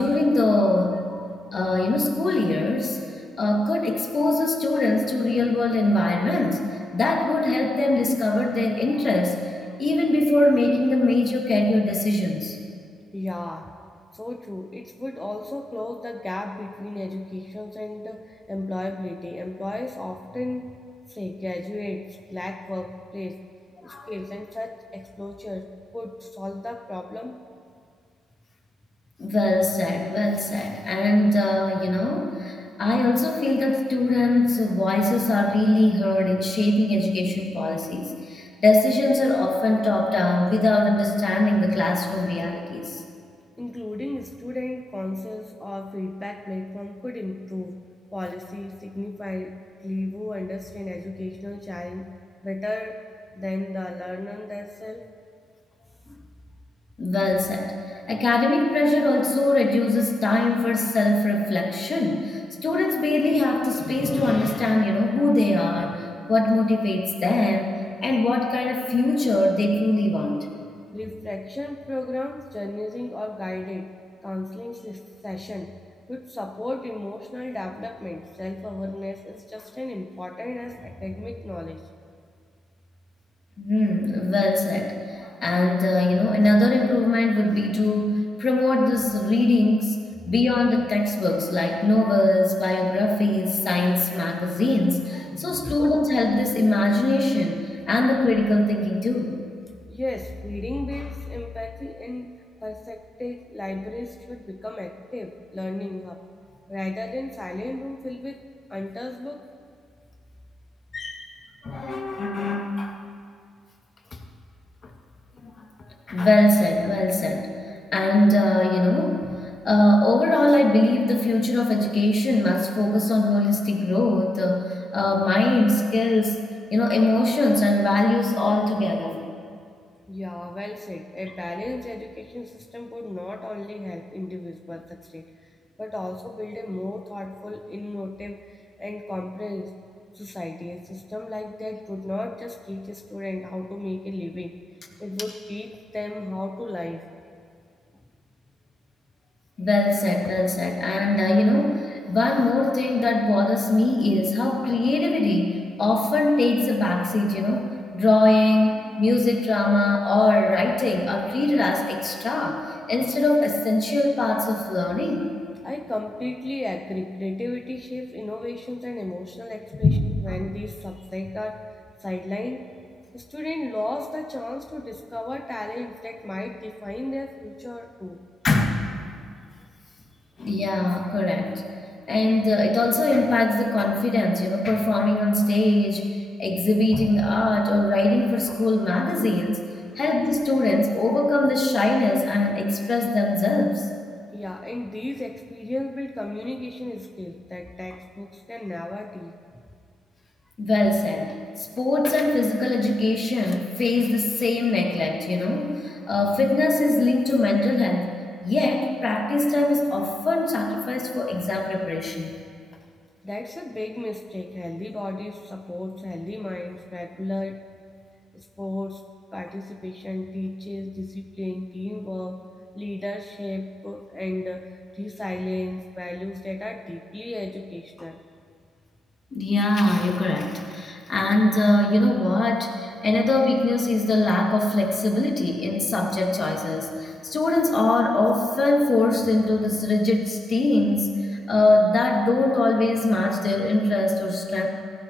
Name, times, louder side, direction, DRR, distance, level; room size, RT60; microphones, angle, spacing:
voice 1, 0.0-6.6 6.9-9.4 9.8-12.6 23.8-24.1 29.2-43.0 57.0-57.7 58.1-70.5 83.6-90.0 90.3-99.4 110.9-111.2 111.6-112.9 115.4-115.5 116.1-126.4 126.7-129.2 149.6-157.7 157.9-165.3 169.8-170.4 178.4-178.8 180.4-181.5 182.1-189.6 190.0-193.9 200.6-201.3 201.6-208.1 208.4-212.3 229.3-244.7, left 2 dB, 45° left, 1 dB, 2.0 m, -22 dB
voice 2, 13.1-13.7 14.1-20.7 21.1-23.4 23.8-27.4 43.6-47.8 48.1-49.5 49.8-52.2 52.4-53.0 53.3-55.1 56.1-56.3 70.9-75.8 76.1-81.9 95.3-95.9 99.9-102.3 102.6-106.2 106.7-108.4 108.7-109.4 130.1-135.5 135.8-139.7 140.1-144.6 145.0-147.0 165.6-172.7 173.1-178.2 189.9-190.0 194.3-199.6 213.2-217.7 218.3-219.0 219.3-222.4 222.7-228.2, left 2 dB, 15° left, 4 dB, 0.7 m, -34 dB
16.0 x 15.0 x 3.0 m, 2.2 s
cardioid pair, 90°, 0 cm